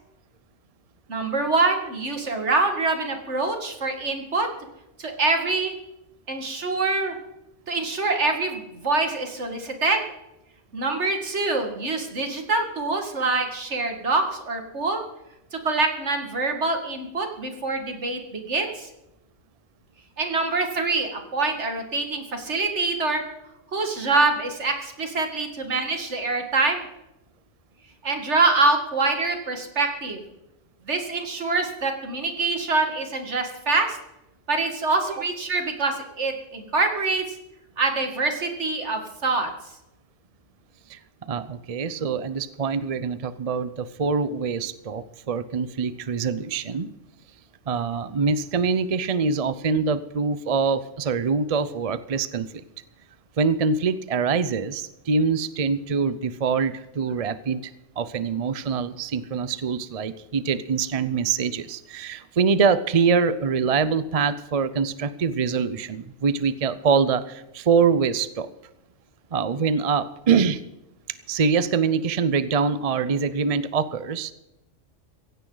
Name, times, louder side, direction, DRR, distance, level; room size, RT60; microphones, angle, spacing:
voice 1, 1.1-4.5 5.0-5.8 6.3-7.2 7.7-10.0 10.7-15.0 15.6-18.9 20.2-23.2 23.7-26.9 28.0-30.2 30.9-34.0 34.5-37.2 37.8-39.5, right 3 dB, 65° right, 5 dB, 2.3 m, -25 dB
voice 2, 40.9-46.9 47.7-52.6 53.4-68.5 69.3-70.6 71.3-74.3, right 5 dB, 40° right, 14 dB, 0.5 m, -24 dB
16.0 x 16.0 x 3.9 m, 0.89 s
omnidirectional pair, 1.3 m